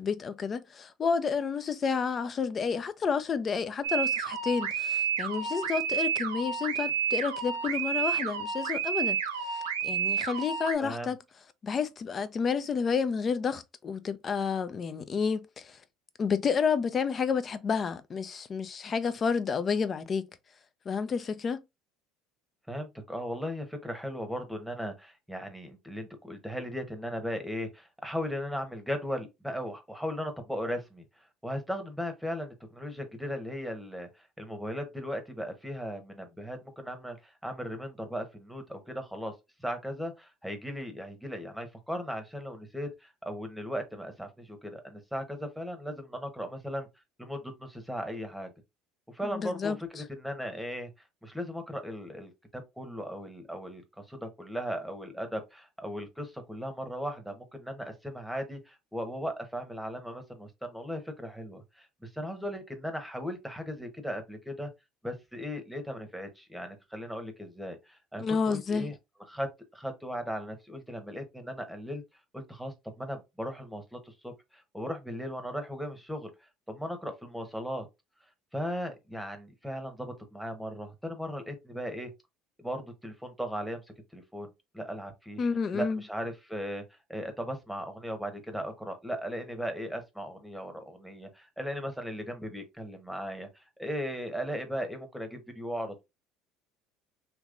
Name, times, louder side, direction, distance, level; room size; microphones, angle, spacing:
voice 1, 0.0-9.2 9.5-11.2 11.6-15.8 16.2-20.3 20.9-21.6 49.2-50.0 68.2-68.9 85.4-86.0, left 5 dB, 40° left, 0.5 m, -30 dB
sound 1, 3.8-10.7, right 7 dB, 85° right, 0.8 m, -30 dB
voice 2, 10.8-11.1 22.7-39.3 39.6-46.9 47.2-48.5 49.1-53.8 54.1-64.7 65.0-68.9 69.3-69.5 69.7-72.0 72.3-77.9 78.5-82.1 82.6-83.8 84.1-85.4 85.7-96.0, equal, ahead, 1.1 m, -37 dB
3.4 x 3.0 x 2.5 m
hypercardioid pair, 70°, 0 cm